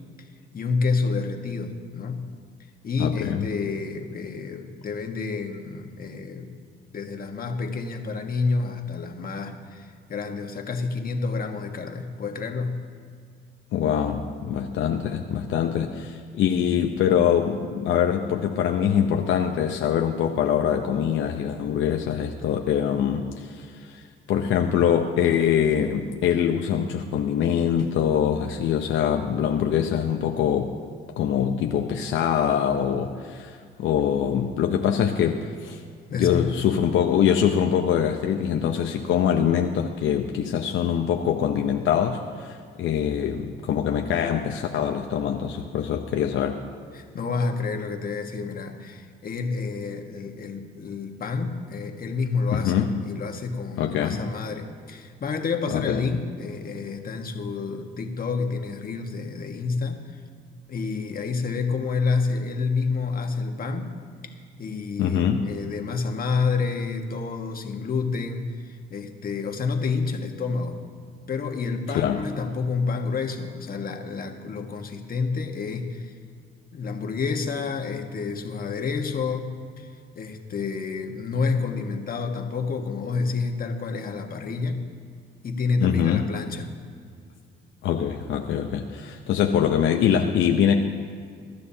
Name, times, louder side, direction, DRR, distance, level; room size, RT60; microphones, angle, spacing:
voice 1, 0.5-2.3 2.8-6.6 6.9-12.8 36.1-36.6 46.9-60.2 60.7-64.0 64.6-70.8 71.3-76.1 76.7-84.9 85.4-86.8, left 4 dB, 45° left, 4 dB, 1.5 m, -29 dB
voice 2, 3.0-3.5 13.7-23.9 24.3-30.7 31.2-35.8 36.1-46.6 52.5-52.9 53.8-54.2 55.7-56.0 65.0-65.5 71.9-72.2 85.8-86.3 87.8-90.7, left 8 dB, 80° left, 3 dB, 0.8 m, -24 dB
22.5 x 12.0 x 2.8 m, 2.1 s
cardioid pair, 90°, 20 cm